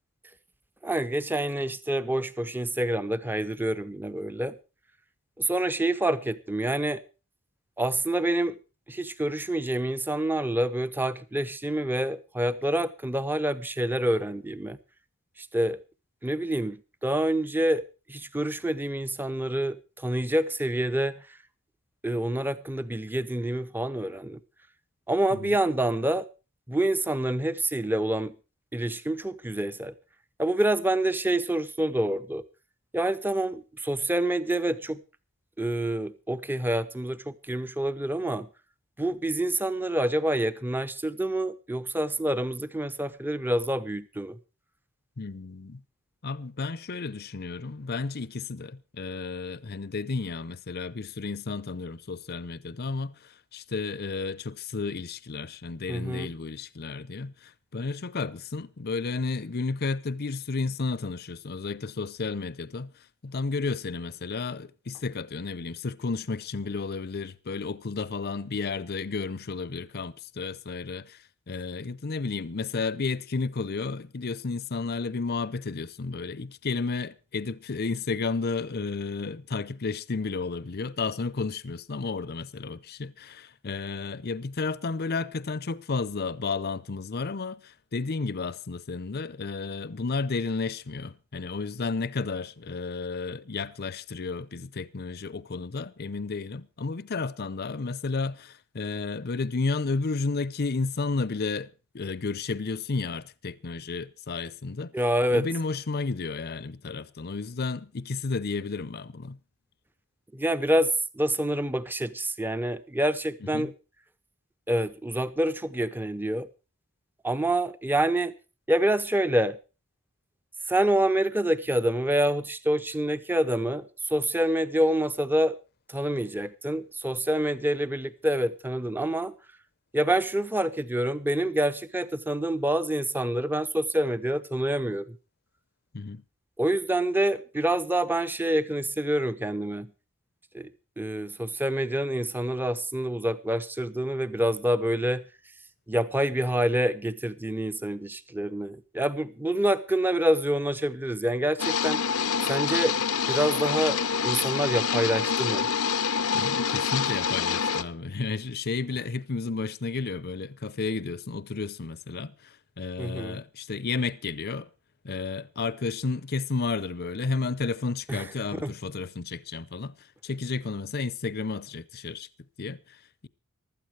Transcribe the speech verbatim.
Kanka geçen yine işte boş boş Instagram'da kaydırıyorum yine böyle. Sonra şeyi fark ettim. Yani aslında benim hiç görüşmeyeceğim insanlarla böyle takipleştiğimi ve hayatları hakkında hala bir şeyler öğrendiğimi. İşte ne bileyim daha önce hiç görüşmediğim insanları tanıyacak seviyede e, onlar hakkında bilgi edindiğimi falan öğrendim. Hı Ama bir hı. yandan da bu insanların hepsiyle olan ilişkim çok yüzeysel. Ya bu biraz bende şey sorusunu doğurdu. Yani tamam sosyal medya evet çok e, okey hayatımıza çok girmiş olabilir ama bu biz insanları acaba yakınlaştırdı mı yoksa aslında aramızdaki mesafeleri biraz daha büyüttü mü? Hmm. Abi ben şöyle düşünüyorum. Bence ikisi de. Ee, hani dedin ya mesela bir sürü insan tanıyorum sosyal medyada ama işte e, çok sığ ilişkiler. Hani Hı derin hı. değil bu ilişkiler diye. Bence çok haklısın. Böyle hani günlük hayatta bir sürü insana tanışıyorsun. Özellikle sosyal medyada. Adam görüyor seni mesela istek atıyor ne bileyim sırf konuşmak için bile olabilir. Böyle okulda falan bir yerde görmüş olabilir kampüste vesaire. Ee, ya da ne bileyim mesela bir etkinlik oluyor. Gidiyorsun insanlarla bir muhabbet ediyorsun böyle. İki kelime edip e, Instagram'da e, takipleştiğin bile olabiliyor. Daha sonra konuşmuyorsun ama orada mesela o kişi. Ee, ya bir taraftan böyle hakikaten çok fazla bağlantımız var ama dediğin gibi aslında senin de e, bunlar derinleşmiyor. Hani o yüzden ne kadar e, yaklaştırıyor bizi teknoloji o konuda emin değilim. Ama bir taraftan da mesela ee, böyle dünyanın öbür ucundaki insanla bile e, görüşebiliyorsun ya artık teknoloji sayesinde. Ya O benim evet. hoşuma gidiyor yani bir taraftan. O yüzden ikisi de diyebilirim ben buna. Ya biraz da sanırım bakış açısı. Yani Hı hı. gerçekten evet uzakları çok yakın ediyor. Ama yani ya biraz şöyle. Sen o Amerika'daki adamı veyahut işte o Çin'deki adamı sosyal medya olmasa da tanımayacaktın. Sosyal medya ile birlikte evet tanıdın ama ya ben şunu fark ediyorum. Benim gerçek hayatta tanıdığım bazı insanları ben sosyal medyada tanıyamıyorum. Hı hı. O yüzden de biraz daha ben şeye yakın hissediyorum kendimi. İşte, e, sosyal medyanın insanları aslında uzaklaştırdığını ve biraz daha böyle yapay bir hale getirdiğini insan ilişkilerini. Ya bu, bunun hakkında biraz yoğunlaşabiliriz. Yani gerçekten sence biraz daha insanlar yapaylaştı mı? Bence kesinlikle yapaylaştı abi. Yani ş- şey bile hepimizin başına geliyor böyle kafeye gidiyorsun oturuyorsun mesela. Hı hı. Ee, işte yemek geliyor. Ee, arkadaşın kesin vardır böyle. Hemen telefonu çıkartıyor. Abi dur fotoğrafını çekeceğim falan. Çekecek onu mesela Instagram'a atacak dışarı çıktık diye.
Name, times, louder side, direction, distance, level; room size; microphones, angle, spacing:
voice 1, 0.8-4.6 5.4-7.0 7.8-8.6 8.9-14.8 15.4-15.8 16.2-17.8 18.1-21.2 22.0-24.4 25.1-26.3 26.7-28.3 28.7-29.9 30.4-32.4 32.9-35.0 35.6-38.5 39.0-44.4 55.9-56.3 104.9-105.4 110.3-113.7 114.7-116.5 117.2-118.3 118.7-119.6 120.7-125.6 125.9-129.3 129.9-135.2 136.6-139.9 140.5-140.7 141.0-145.3 145.9-152.1 152.4-153.0 153.3-155.7 163.0-163.4 168.1-168.3 168.5-168.7, right 1 dB, 10° right, 0.7 m, -27 dB
voice 2, 45.2-45.8 46.2-62.9 63.2-71.2 71.5-101.7 101.9-104.9 105.3-109.4 113.5-113.7 135.9-136.2 156.3-164.7 165.0-169.9 170.2-172.3 172.6-173.0, left 4 dB, 50° left, 0.7 m, -32 dB
sound 1, 151.6-157.8, left 6 dB, 85° left, 0.8 m, -26 dB
15.5 x 12.5 x 4.7 m
head